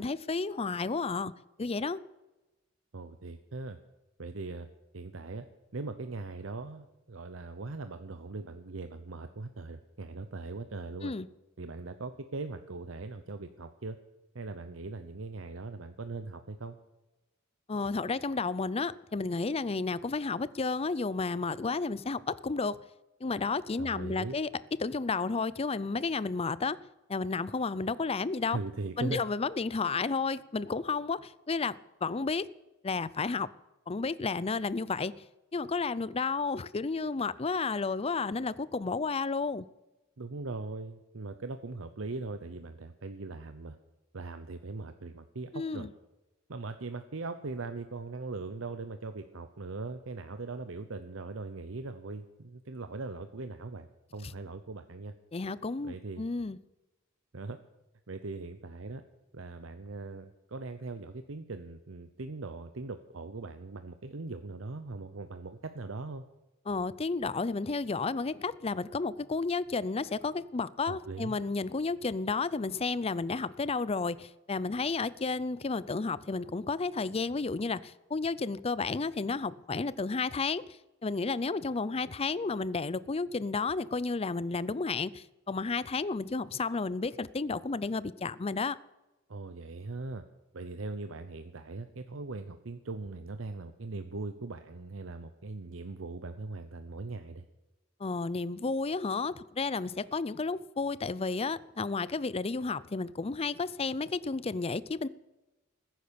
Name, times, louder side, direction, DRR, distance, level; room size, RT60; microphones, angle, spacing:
voice 1, 0.0-1.3 1.6-2.0 11.0-11.3 17.7-22.8 23.2-24.5 24.8-26.8 27.1-28.6 29.0-32.5 32.8-33.5 33.9-35.1 35.5-39.7 45.5-45.9 55.3-56.6 66.7-80.6 81.0-88.8 98.0-105.1, left 4 dB, 30° left, 18 dB, 0.5 m, -32 dB
voice 2, 2.9-3.8 4.2-4.7 4.9-5.5 5.7-11.1 11.6-14.0 14.3-16.8 23.8-24.4 28.5-29.2 40.2-43.8 44.1-45.9 46.5-53.9 54.1-55.1 55.8-56.3 57.3-57.6 58.1-59.0 59.3-66.2 70.9-71.4 89.3-90.2 90.5-97.4, right 3 dB, 70° right, 9 dB, 0.8 m, -40 dB
18.0 x 10.5 x 7.0 m, 1.1 s
head